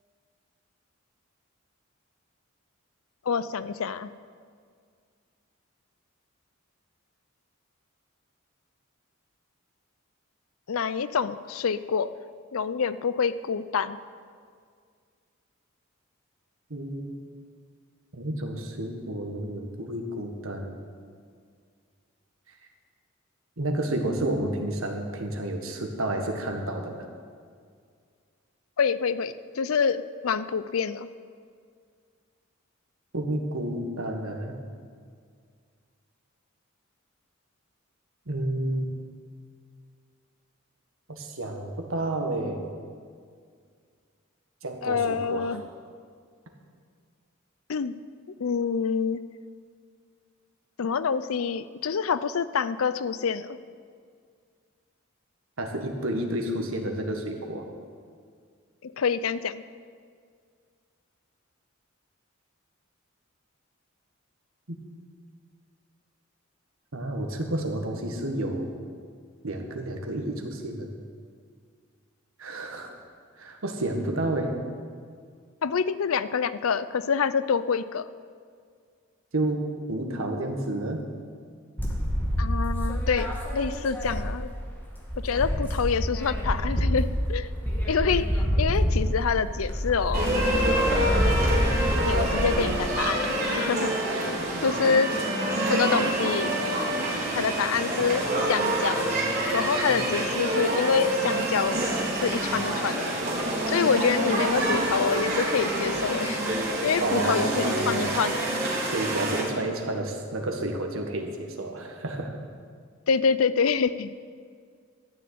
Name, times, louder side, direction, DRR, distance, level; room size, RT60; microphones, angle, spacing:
voice 1, 3.3-4.1 10.7-12.1 12.5-14.0 28.8-31.1 44.8-45.6 47.7-47.9 48.4-49.2 50.8-53.6 58.8-59.6 75.6-78.1 82.4-84.5 85.2-87.5 87.9-90.3 92.1-93.9 94.6-95.1 95.7-96.6 97.3-99.1 99.5-101.8 102.2-103.1 103.7-106.4 106.8-108.5 113.1-114.2, left 6 dB, 90° left, 15 dB, 0.5 m, -26 dB
voice 2, 16.7-17.2 18.1-20.8 23.6-27.0 33.1-34.6 38.3-38.9 41.1-42.6 44.6-45.6 55.6-57.7 66.9-68.7 69.4-70.9 72.4-72.9 73.4-74.6 79.3-81.1 99.9-100.1 107.0-108.1 108.8-112.3, right 1 dB, 80° right, 3 dB, 1.7 m, -30 dB
sound 1, 81.8-84.6 84.9-92.7, equal, 10° left, 2.0 m, -27 dB
sound 2, 90.1-109.4, right 1 dB, 45° right, 3.9 m, -27 dB
12.5 x 6.8 x 9.3 m, 2.1 s
head